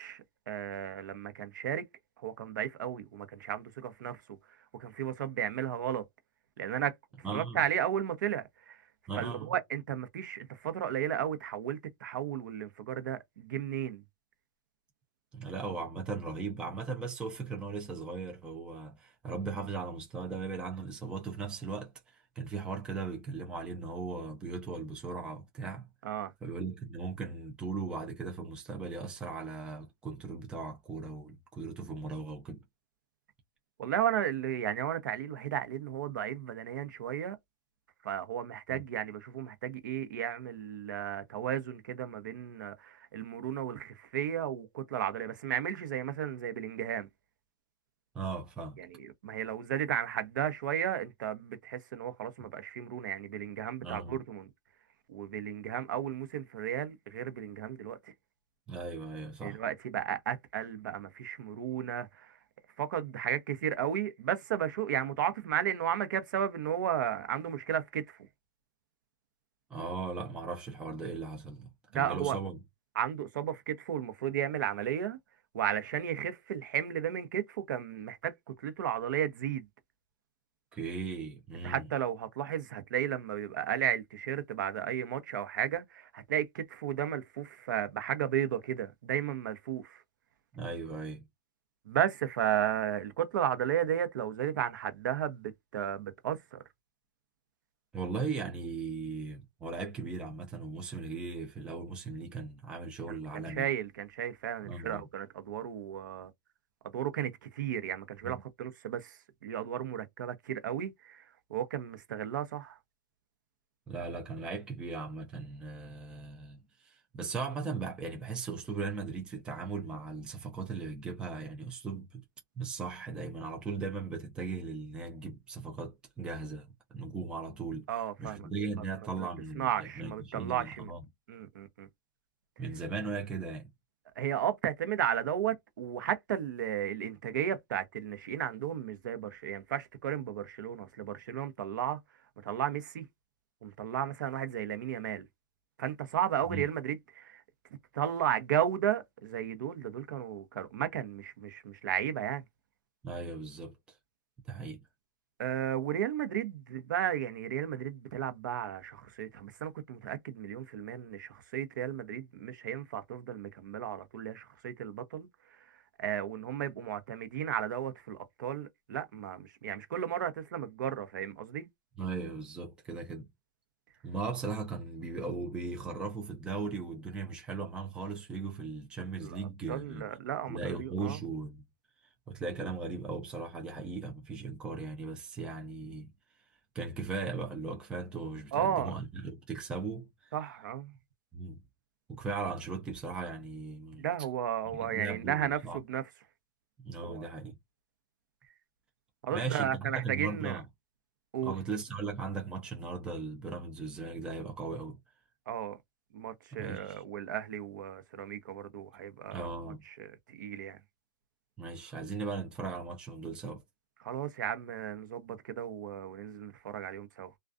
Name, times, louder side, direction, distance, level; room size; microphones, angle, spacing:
voice 1, 0.0-1.8 2.2-4.2 4.8-6.0 6.6-8.8 9.2-14.0 26.0-26.3 33.8-37.4 38.0-47.1 48.8-54.5 55.1-58.1 59.4-62.4 62.8-68.2 71.9-72.4 73.0-75.2 75.5-78.3 78.6-79.6 81.6-90.0 91.9-96.6 103.1-106.3 106.8-111.2 111.5-112.8 127.9-128.5 129.2-129.3 129.5-130.9 131.3-131.9 134.2-142.0 142.4-143.0 143.6-145.2 145.8-147.4 147.9-152.4 155.4-165.6 166.0-171.7 179.2-179.4 179.7-181.2 188.5-188.9 190.3-190.9 194.0-196.0 197.0-197.3 199.3-200.6 201.3-201.5 205.5-205.8 206.1-209.5 209.9-210.8 214.0-217.3, right 10 dB, 60° right, 0.7 m, -34 dB
voice 2, 7.2-7.6 9.1-9.5 15.3-25.9 26.4-32.6 38.7-38.8 48.1-48.8 53.8-54.2 58.7-59.6 69.7-72.6 80.7-81.9 90.5-91.3 97.9-103.7 104.6-105.0 108.2-108.4 113.9-122.2 122.6-127.9 128.2-131.1 132.6-133.7 146.5-146.6 153.0-153.7 154.5-154.8 172.0-173.3 174.0-180.1 180.5-181.6 182.3-186.1 186.7-190.1 191.3-191.6 192.1-194.0 194.7-195.8 196.8-197.6 199.3-200.6 201.4-205.0 206.5-207.0 209.3-209.8 211.6-213.6, right 4 dB, 10° right, 0.4 m, -38 dB
2.3 x 2.3 x 2.4 m
hypercardioid pair, 155°, 12 cm